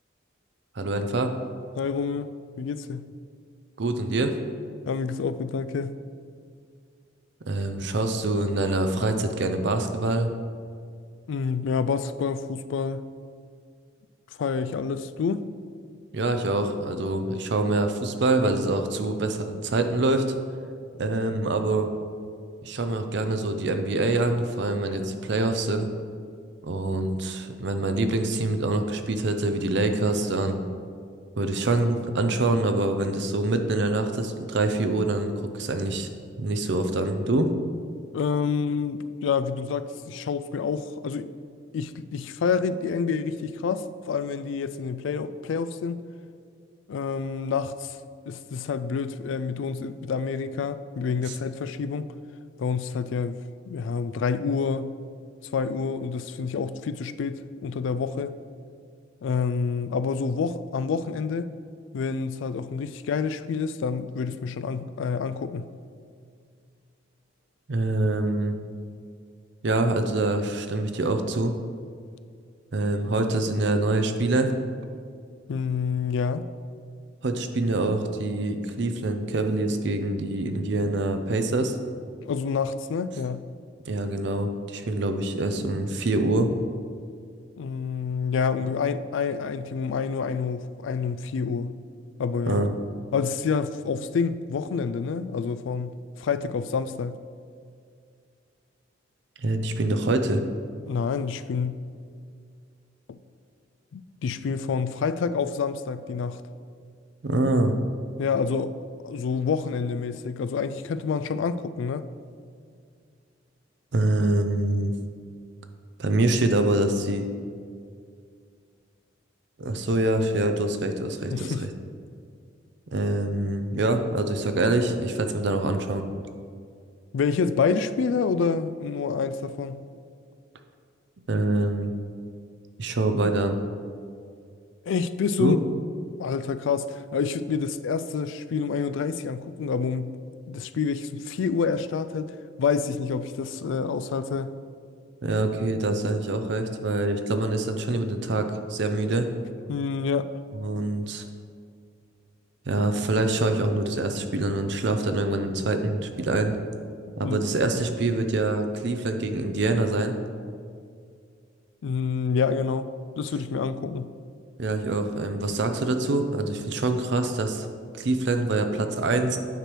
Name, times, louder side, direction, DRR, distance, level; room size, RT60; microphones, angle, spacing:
voice 1, 0.8-1.3 3.8-4.3 7.5-10.3 16.1-20.2 21.0-21.9 22.6-25.9 26.6-30.6 31.4-36.1 36.4-37.5 51.3-51.4 67.7-68.6 69.6-71.6 72.7-74.5 77.2-81.8 83.9-86.5 92.5-92.7 99.4-100.4 107.2-107.7 113.9-115.0 116.0-117.3 119.6-121.7 122.9-126.1 131.3-131.9 132.8-133.6 135.4-135.6 145.2-149.3 150.5-151.2 152.7-156.6 157.2-160.2 164.6-167.7 167.9-169.4, right 2 dB, 60° right, 7 dB, 0.6 m, -25 dB
voice 2, 1.8-2.3 2.6-3.1 4.9-6.0 11.3-13.1 14.4-15.5 38.1-41.3 41.7-46.0 46.9-48.0 48.3-52.1 52.6-53.4 53.7-54.9 55.5-58.4 59.2-61.5 61.9-65.7 75.5-76.4 82.2-83.5 87.6-91.7 92.2-92.6 93.1-97.2 100.9-101.8 103.9-106.4 108.2-108.7 109.0-112.1 121.3-121.7 127.1-129.8 134.9-135.6 136.2-140.2 140.5-144.6 149.7-150.4 157.2-157.4 161.8-164.1, left 5 dB, 70° left, 13 dB, 0.3 m, -28 dB
9.0 x 3.3 x 6.1 m, 2.2 s
head